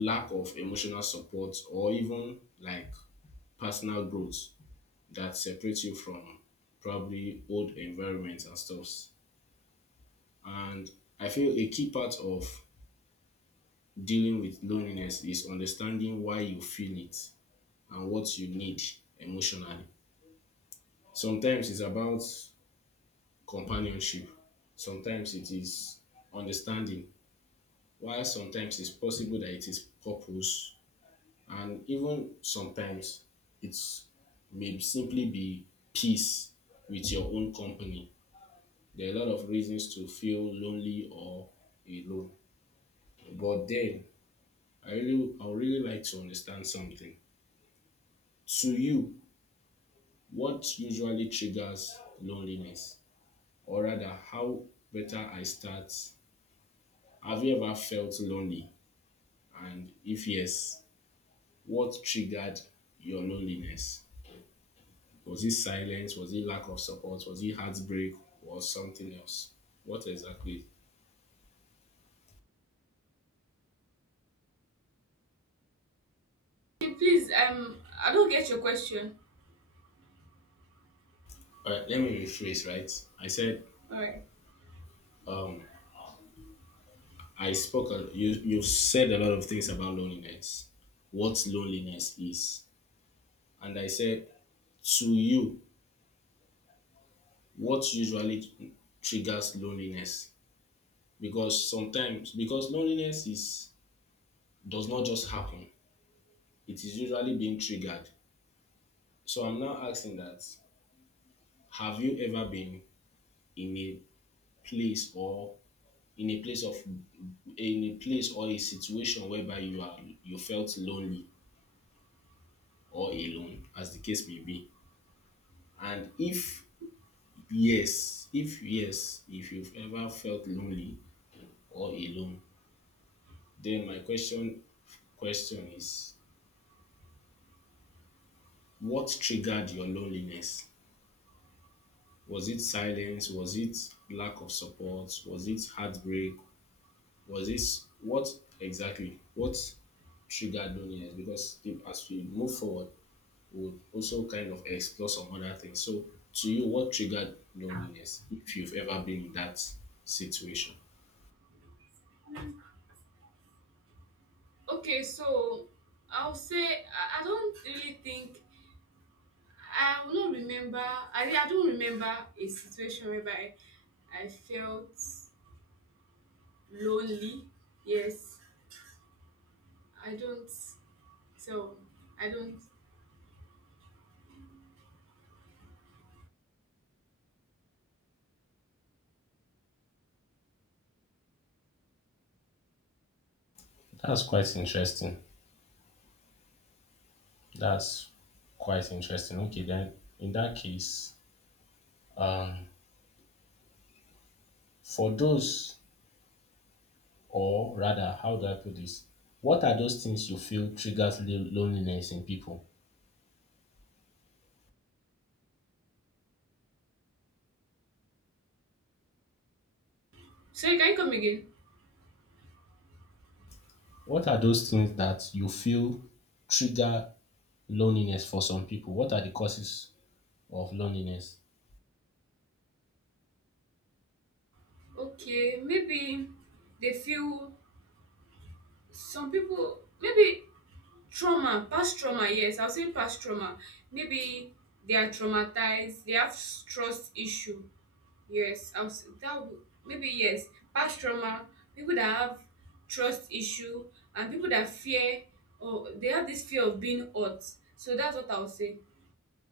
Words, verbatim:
lack of emotional support or even like personal growth that separates you from probably old environments and stuffs. And I feel a key part of dealing with loneliness is understanding why you feel it and what you need emotionally. Sometimes it's about companionship, sometimes it is understanding, while sometimes it's possible that it is purpose, and even sometimes it's may simply be peace with your own company. There are a lot of reasons to feel lonely or alone. But then I really I would really like to understand something. To you, what usually triggers loneliness? Or rather, how better I start? Have you ever felt lonely? And if yes, what triggered your loneliness? Was it silence? Was it lack of support? Was it heartbreak? Or something else? What exactly? Please, um, I don't get your question. Alright, let me rephrase, right? I said, All right. um, I spoke, a- you, you said a lot of things about loneliness, what loneliness is. And I said, to you, what usually triggers loneliness? Because sometimes, because loneliness is does not just happen, it is usually being triggered. So I'm now asking that, have you ever been in a place or in a place of in a place or a situation whereby you are you felt lonely or alone, as the case may be? And if yes, if yes, if you've ever felt lonely or alone, then my question question is, what triggered your loneliness? Was it silence? Was it lack of support? Was it heartbreak? Was this what exactly? What triggered loneliness? Because the- as we move forward, we'll also kind of explore some other things. So, to you, what triggered loneliness if you've ever been in that situation? Okay, so I'll say I, I don't really think I will not remember. I I don't remember a situation whereby I felt lonely. Yes, I don't. So I don't. That's quite interesting. That's quite interesting. Okay, then in that case, um, for those, or rather, how do I put this? What are those things you feel triggers lo- loneliness in people? Sorry, can you come again? What are those things that you feel trigger loneliness for some people? What are the causes of loneliness? Okay, maybe they feel some people maybe trauma, past trauma. Yes, I'll say past trauma. Maybe they are traumatized. They have trust issue. Yes, I'll s- that would- maybe yes, past trauma. People that have trust issue and people that fear or they have this fear of being hurt. So that's what I'll say.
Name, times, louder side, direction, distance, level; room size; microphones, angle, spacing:
voice 1, 0.0-3.0 3.6-4.5 5.1-6.4 6.8-9.1 10.4-10.9 11.2-12.6 14.0-17.3 17.9-19.8 20.2-20.3 21.1-22.5 23.5-24.4 24.8-25.9 26.3-27.1 28.0-30.7 31.5-33.2 33.6-34.0 34.5-35.6 35.9-36.5 36.9-38.1 38.5-38.6 38.9-41.5 41.9-42.3 43.2-44.0 44.8-47.1 48.5-49.2 50.3-52.9 53.7-56.1 57.1-58.7 59.5-60.8 61.7-62.6 63.0-64.4 65.3-69.5 69.9-70.6 81.6-83.7 85.2-86.5 86.9-87.0 87.4-90.6 91.1-92.6 93.6-94.4 94.8-95.6 97.5-98.8 99.0-100.3 101.2-103.7 104.6-105.7 106.7-108.0 109.3-110.6 111.7-112.8 113.6-114.0 114.6-115.6 116.2-121.3 122.9-124.7 125.8-126.6 127.5-131.0 131.3-132.4 133.6-134.6 134.9-136.1 138.8-140.6 142.3-146.4 147.3-149.7 150.3-152.9 153.5-159.7 160.1-160.8 194.0-195.2 197.5-198.1 198.6-199.9 200.2-201.1 202.2-202.7 204.8-205.7 207.3-209.0 209.4-212.6 224.1-226.1 226.5-227.1 227.7-229.9 230.5-231.3, left 3 dB, 30° left, 0.3 m, -33 dB
voice 2, 76.8-79.1 83.9-84.2 157.7-157.9 162.3-162.5 164.7-165.6 166.1-168.3 169.6-173.5 174.1-174.9 176.7-177.4 177.9-178.2 178.7-178.8 180.0-180.5 181.5-181.8 182.2-182.6 184.3-184.5 220.5-221.4 234.9-236.3 236.8-237.5 238.9-240.4 241.1-244.5 244.8-247.7 248.3-249.6 249.8-250.4 250.7-251.5 251.8-252.4 252.9-253.8 254.1-255.2 255.6-257.5 257.8-258.8, right 2 dB, 60° right, 0.5 m, -31 dB
2.3 x 2.0 x 3.1 m
head